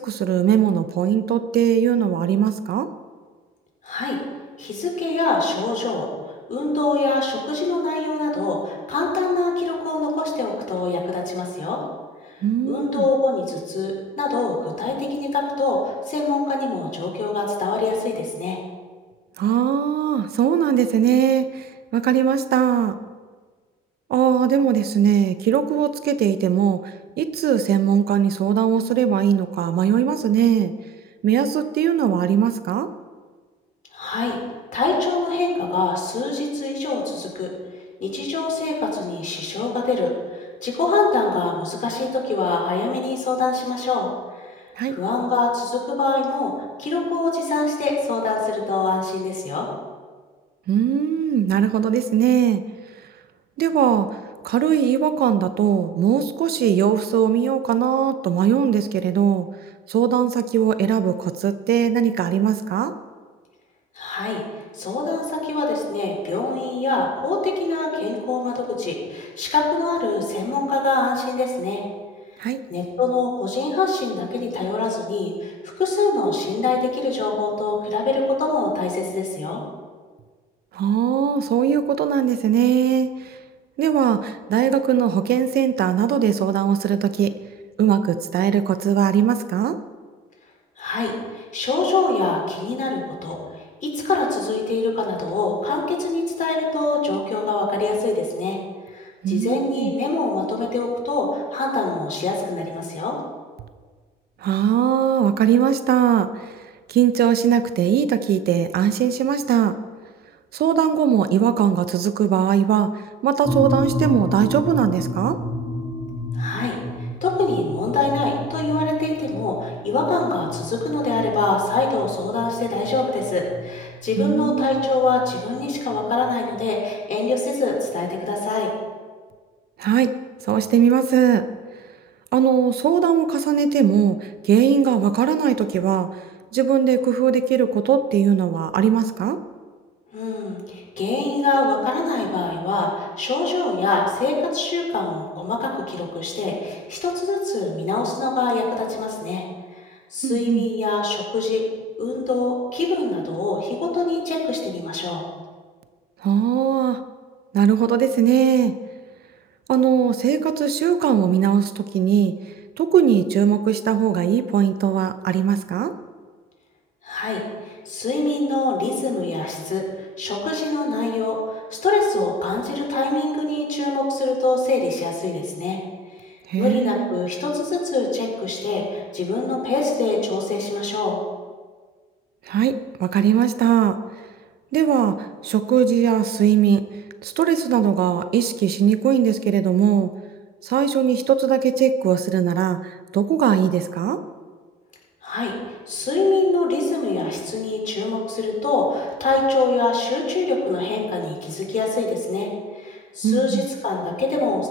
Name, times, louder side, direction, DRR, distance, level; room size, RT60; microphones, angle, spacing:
voice 1, 0.0-2.9 12.4-13.1 19.4-23.0 24.1-30.7 31.2-32.9 44.8-45.0 50.7-52.6 53.6-54.2 54.4-59.5 59.9-62.9 72.4-72.6 80.7-83.4 83.8-87.3 87.8-89.8 99.2-99.9 104.4-106.3 106.9-109.8 110.5-115.4 124.2-124.9 129.8-130.1 130.4-131.5 132.3-136.1 136.5-139.4 150.2-150.6 156.2-157.0 157.5-158.7 159.7-162.3 162.8-165.9 176.5-177.2 182.5-184.0 184.7-186.8 187.2-190.1 190.6-194.2 203.2-203.6, right 8 dB, 65° right, 12 dB, 0.8 m, -20 dB
voice 2, 3.8-4.2 4.6-6.1 6.5-11.8 12.3-12.4 12.6-18.6 33.9-34.4 34.7-37.5 38.0-46.5 46.8-49.7 63.9-64.4 64.8-71.8 72.7-79.6 90.8-98.6 98.9-103.2 116.3-128.7 140.1-149.4 149.9-151.6 152.0-155.2 167.0-175.8 176.2-181.2 195.2-202.5 202.8-204.7, left 3 dB, 50° left, 0 dB, 4.4 m, -24 dB
sound 1, 113.4-126.5, left 1 dB, ahead, 3.2 m, -30 dB
14.5 x 12.0 x 4.2 m, 1.5 s
cardioid pair, 85°, 17 cm